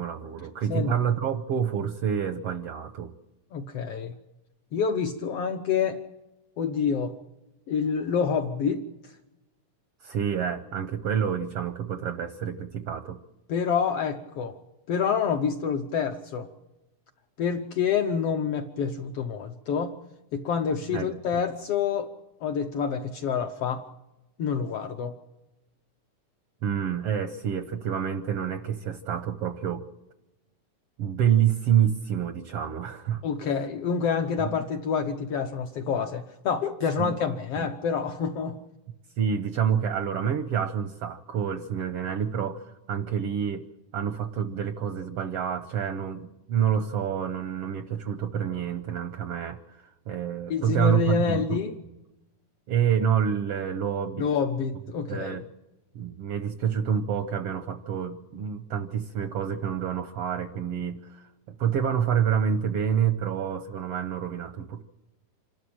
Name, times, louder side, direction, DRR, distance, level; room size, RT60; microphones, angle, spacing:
voice 1, 0.0-3.1 10.0-13.2 20.9-21.4 26.6-29.8 31.0-33.2 34.4-34.5 37.0-37.1 37.6-37.7 39.2-43.6 43.9-49.6 50.1-51.6 52.7-54.2 55.1-55.4 55.9-61.3 61.6-64.8, right 8 dB, 75° right, 10 dB, 1.4 m, -28 dB
voice 2, 3.5-4.1 4.7-6.0 6.6-7.2 7.7-9.1 13.5-14.6 14.9-16.5 17.4-20.0 20.3-22.1 22.4-23.9 24.4-25.1 33.2-38.6 50.5-51.8 54.2-55.4, left 6 dB, 75° left, 6 dB, 1.4 m, -27 dB
26.5 x 12.5 x 8.8 m, 0.99 s
omnidirectional pair, 3.7 m